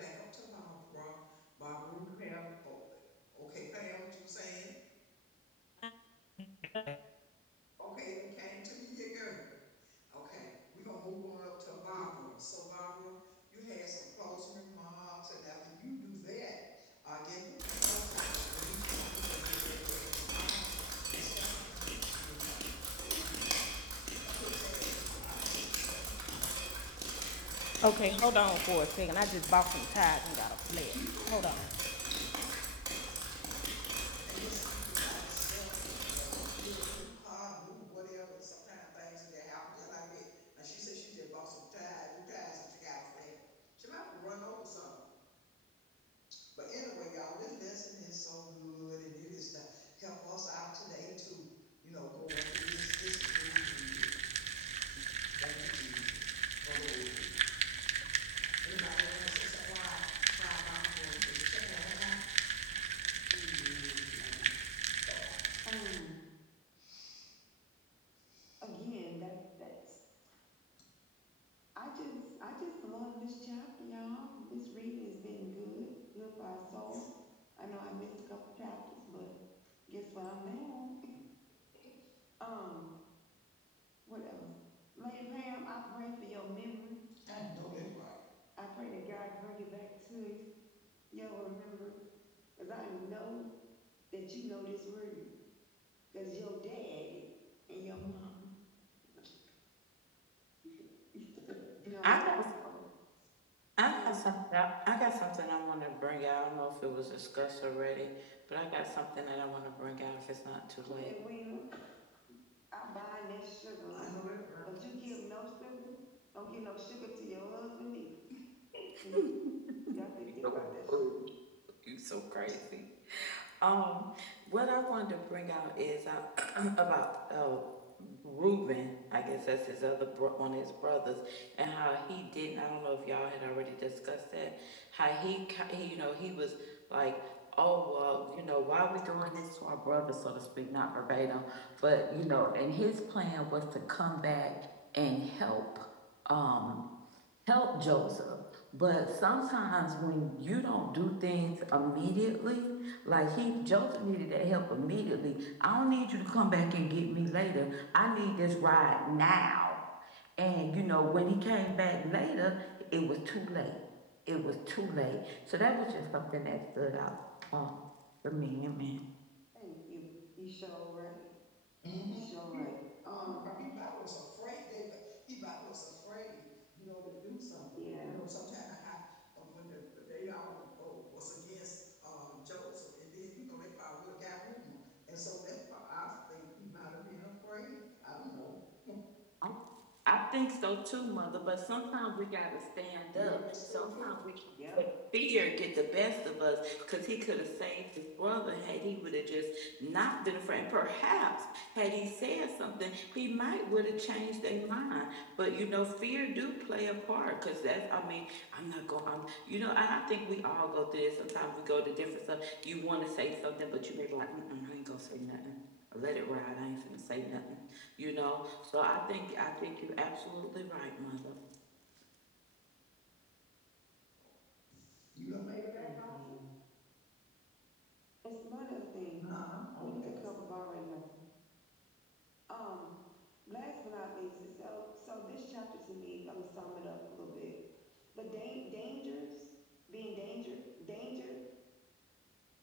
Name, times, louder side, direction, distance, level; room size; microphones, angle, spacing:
voice 1, 0.0-3.0 3.3-4.7 7.8-9.5 9.8-23.2 24.2-26.1 30.9-31.4 32.0-32.2 34.3-43.3 43.8-44.9 46.3-51.5 51.8-54.1 54.5-55.0 55.4-57.3 58.6-60.0 60.4-62.2 65.0-65.3 66.7-67.4 68.3-68.7 76.9-77.1 81.8-81.9 87.3-88.2 113.9-114.7 118.3-118.4 118.7-118.8 122.5-122.6 139.3-139.4 171.8-172.3 172.5-172.7 173.0-176.5 176.7-184.8 185.1-188.5 188.8-189.0 193.1-194.2 224.7-226.4 229.2-230.2, left 1 dB, 65° left, 4.1 m, -48 dB
Drip, 17.6-36.9, right 2 dB, 20° right, 2.2 m, -40 dB
voice 2, 27.7-30.9 31.3-31.6, left 5 dB, 40° left, 0.4 m, -31 dB
sound 1, 52.3-66.0, right 8 dB, 40° right, 0.5 m, -37 dB
voice 3, 63.3-64.5 65.6-66.2 68.6-69.9 70.2-70.4 71.7-77.1 77.6-79.3 79.9-81.2 82.4-82.9 84.1-84.5 84.9-87.0 88.6-90.4 91.1-91.9 92.6-93.5 94.1-95.3 96.1-97.3 97.7-98.5 99.0-99.3 100.6-100.9 101.1-101.6 101.8-102.8 104.0-104.2 110.9-112.0 112.3-112.4 112.7-114.2 114.6-115.9 116.3-118.2 119.0-119.2 119.9-121.1 169.5-170.1 170.4-171.2 172.1-172.8 173.1-173.4 177.8-178.2 194.5-194.8 225.8-226.4 228.2-229.2 229.8-231.2 232.5-232.9 233.5-237.5 238.1-239.5 239.9-241.4, left 1 dB, 5° left, 3.0 m, -47 dB
voice 4, 102.0-102.4 103.8-111.1 119.1-120.0 120.4-120.6 120.9-121.2 121.9-127.6 128.0-144.5 144.9-145.9 146.2-146.8 147.5-162.6 162.9-163.8 164.3-167.1 167.4-167.7 168.2-169.0 189.4-189.5 190.1-193.4 193.7-194.2 194.8-194.9 195.1-215.6 215.9-221.4, right 2 dB, 70° right, 1.1 m, -34 dB
9.5 x 6.2 x 8.4 m
head